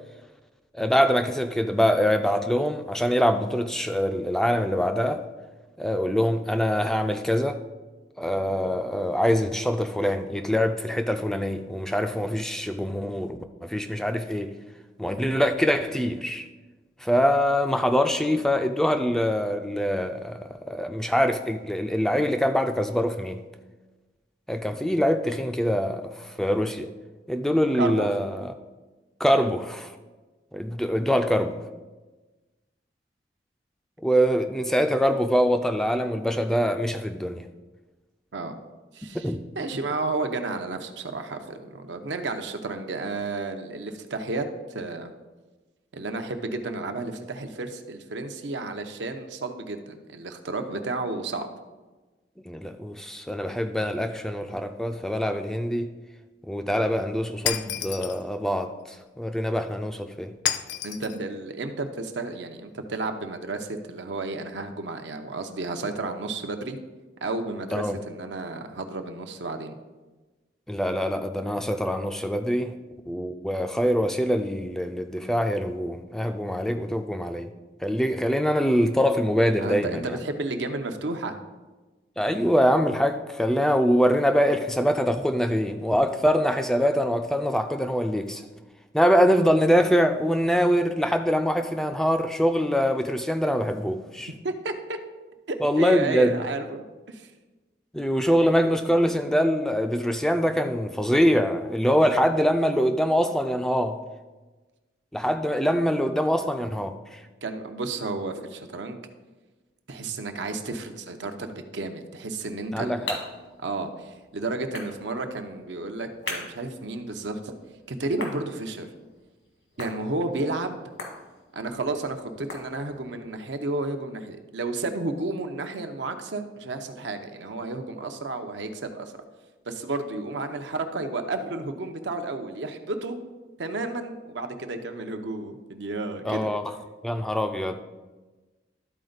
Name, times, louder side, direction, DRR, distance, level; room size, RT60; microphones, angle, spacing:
voice 1, 0.7-5.2 5.8-7.6 8.2-14.5 15.0-16.4 17.0-20.4 20.7-23.4 24.5-26.9 27.3-28.5 29.2-29.9 30.5-31.5 34.0-37.5 39.2-39.4 52.5-55.9 56.4-60.3 67.7-68.0 70.7-72.7 73.1-77.5 77.8-80.2 82.2-88.4 88.9-94.3 95.6-96.4 97.9-104.0 105.1-107.2 112.7-113.2 136.3-136.7 137.0-137.8, equal, 5° left, 6 dB, 0.3 m, -24 dB
voice 2, 27.7-28.1 38.3-38.6 38.9-45.1 45.9-51.5 60.8-66.8 67.2-69.8 79.6-81.4 94.4-95.0 95.5-97.3 107.4-109.0 109.9-113.1 113.6-117.5 117.9-118.9 119.8-120.8 121.5-129.2 129.7-133.2 133.6-136.5, right 3 dB, 80° right, 7 dB, 0.7 m, -32 dB
Shatter, 57.5-58.2 60.5-61.2, left 10 dB, 70° left, 0.4 m, -29 dB
sound 1, 112.3-123.2, left 3 dB, 90° left, 1.9 m, -42 dB
12.5 x 4.3 x 3.9 m, 1.2 s
head